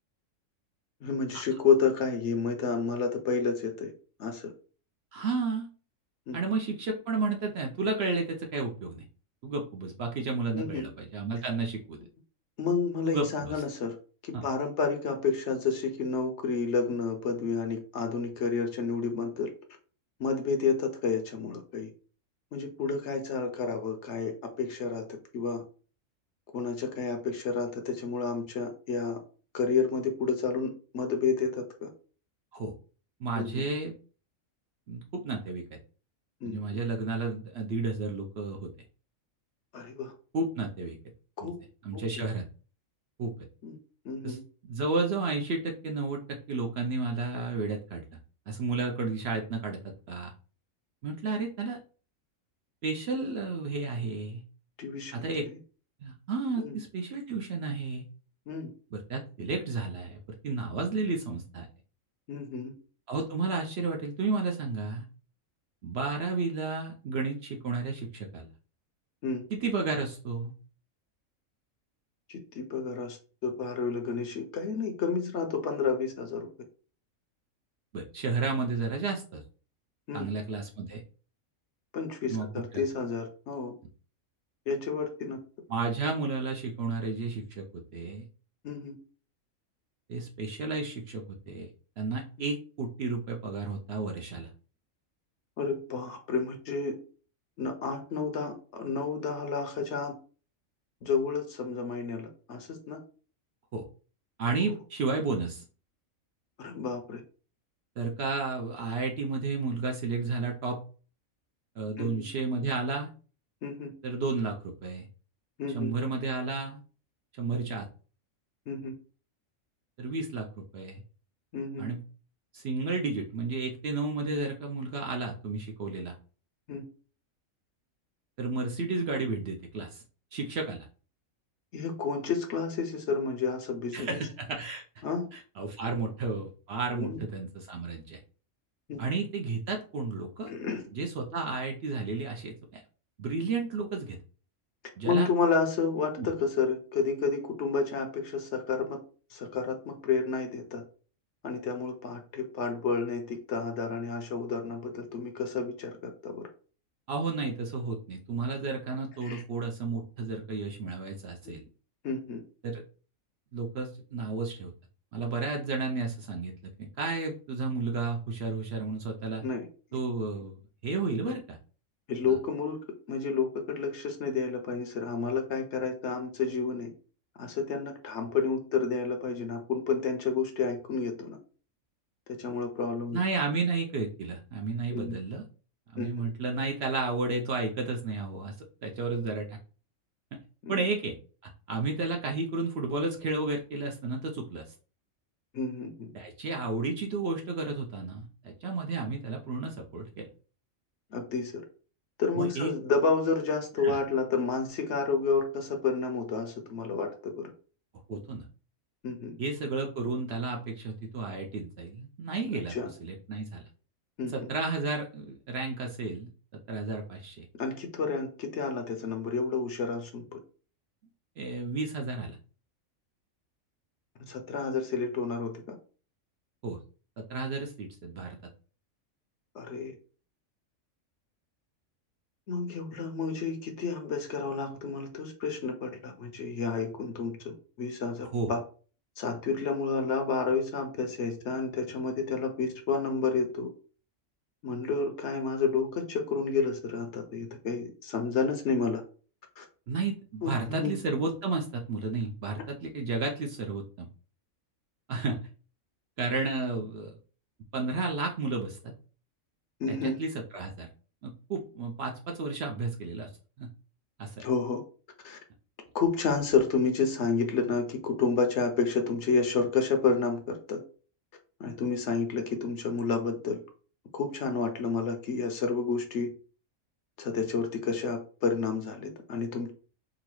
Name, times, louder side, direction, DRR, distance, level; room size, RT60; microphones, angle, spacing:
voice 1, 1.0-3.9 4.2-4.5 6.3-6.4 10.5-10.8 12.6-14.0 14.2-19.5 20.2-21.9 22.5-25.6 26.5-29.2 29.5-31.9 33.3-33.6 36.4-36.8 39.7-40.1 41.4-41.6 41.9-42.3 43.6-43.8 44.0-44.4 54.8-55.5 56.6-56.8 58.5-58.7 62.3-62.7 69.2-69.4 72.3-73.2 73.4-76.5 80.1-80.3 81.9-83.7 84.7-85.4 88.6-89.0 95.6-97.0 97.6-100.1 101.0-103.0 104.7-104.8 106.6-107.2 112.0-112.3 113.6-113.9 115.6-115.9 118.7-118.9 121.5-121.9 126.7-126.8 131.7-134.2 135.0-135.3 136.9-137.2 138.9-139.0 140.5-140.8 145.0-149.0 149.3-150.8 151.4-156.5 159.2-159.4 161.5-161.6 162.0-162.4 169.4-169.7 171.3-171.4 172.1-172.8 173.1-176.9 177.4-181.4 182.4-183.2 184.9-185.2 186.0-186.3 190.6-190.8 195.5-196.1 201.1-201.6 202.2-207.5 209.0-209.4 212.7-212.9 214.2-214.5 217.6-220.4 224.3-225.7 229.5-229.9 232.5-238.6 239.2-243.7 244.6-249.0 249.6-249.7 250.4-251.0 259.8-260.2 264.4-264.8 265.2-265.4 265.9-270.8 271.6-273.6 274.1-276.3 277.2-279.7, left 5 dB, 65° left, 5 dB, 0.8 m, -30 dB
voice 2, 5.1-5.7 6.3-9.0 9.4-12.0 13.0-13.5 14.3-14.4 32.5-32.7 33.2-33.9 34.9-35.6 36.4-38.7 40.3-41.0 41.4-41.5 41.8-42.5 43.2-43.3 44.2-44.4 44.6-48.0 48.5-49.8 50.1-50.3 51.0-51.8 52.8-54.4 55.1-55.5 56.0-58.0 58.9-61.7 63.1-65.0 65.8-68.5 69.5-70.5 77.9-79.4 80.1-81.0 82.3-82.5 82.7-82.8 85.7-88.2 90.1-91.7 92.0-94.5 103.7-103.8 104.4-105.6 108.0-110.8 111.8-113.1 114.0-115.1 115.7-116.8 117.3-117.9 120.0-120.5 120.7-121.0 121.8-122.0 122.5-126.1 128.4-130.0 130.3-130.9 133.9-134.8 135.3-138.2 139.0-140.5 140.9-142.8 143.2-144.2 145.0-145.3 146.2-146.3 157.1-161.6 162.6-162.8 163.5-164.7 165.1-166.5 166.8-169.4 169.9-170.6 170.8-171.4 172.3-172.4 183.1-185.4 185.9-188.5 188.8-189.6 190.3-190.4 190.7-191.1 191.7-194.6 196.1-200.3 202.4-202.7 203.8-204.0 208.1-208.4 209.4-213.6 214.3-216.3 216.7-217.5 221.4-222.4 226.6-226.8 227.2-228.4 238.3-238.5 249.9-254.1 255.1-255.4 256.2-257.1 257.7-258.9 259.9-260.9 261.2-263.3 263.6-263.7 264.2-264.3, right 3 dB, 65° right, 2 dB, 0.7 m, -32 dB
3.8 x 2.2 x 2.9 m, 0.38 s
omnidirectional pair, 1.4 m